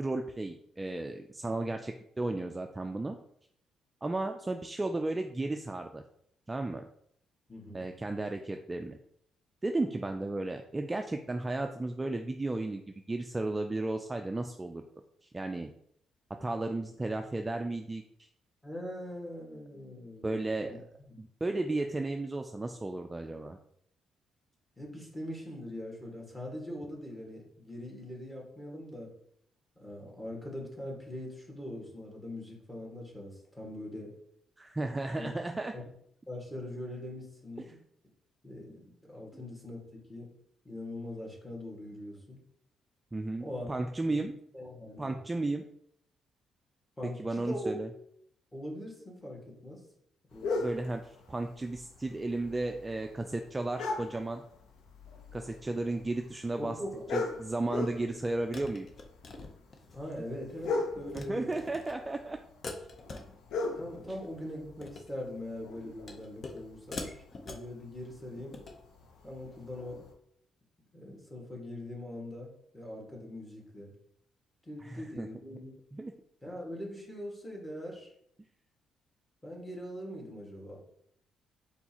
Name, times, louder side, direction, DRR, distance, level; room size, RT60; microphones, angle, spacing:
voice 1, 0.0-3.2 4.0-6.0 6.5-6.9 7.7-9.0 9.6-14.8 15.2-15.7 16.4-18.0 20.2-20.8 21.2-23.6 34.6-35.8 39.3-39.4 43.1-44.4 45.0-45.6 47.0-47.9 50.6-54.4 55.3-56.8 57.1-58.9 61.1-62.4 62.8-62.9 64.1-64.2 74.8-75.3 75.9-76.1, right 2 dB, 20° right, 5 dB, 0.3 m, -34 dB
voice 2, 7.5-7.9 18.6-20.8 24.8-29.1 29.8-34.1 35.2-35.3 35.7-35.8 36.3-37.8 38.4-40.3 40.6-42.4 43.4-43.7 44.0-44.2 44.5-45.1 47.0-47.7 48.5-49.8 50.3-50.7 56.6-57.0 57.7-57.9 59.9-61.8 63.8-68.6 69.2-70.1 70.9-73.9 74.6-75.7 76.4-78.1 79.4-80.8, left 1 dB, 10° left, -2 dB, 1.7 m, -42 dB
sound 1, 50.3-70.1, left 3 dB, 80° left, 0.6 m, -41 dB
sound 2, 57.7-57.8 58.5-60.0 60.4-60.7 61.0-61.3 61.5-61.9 62.6-63.7 63.9-64.3 64.7-65.1 66.1-66.6 66.9-67.7 68.4-68.8, left 3 dB, 45° left, 0.7 m, -43 dB
4.4 x 4.0 x 2.9 m, 0.70 s
cardioid pair, 90°, 0 cm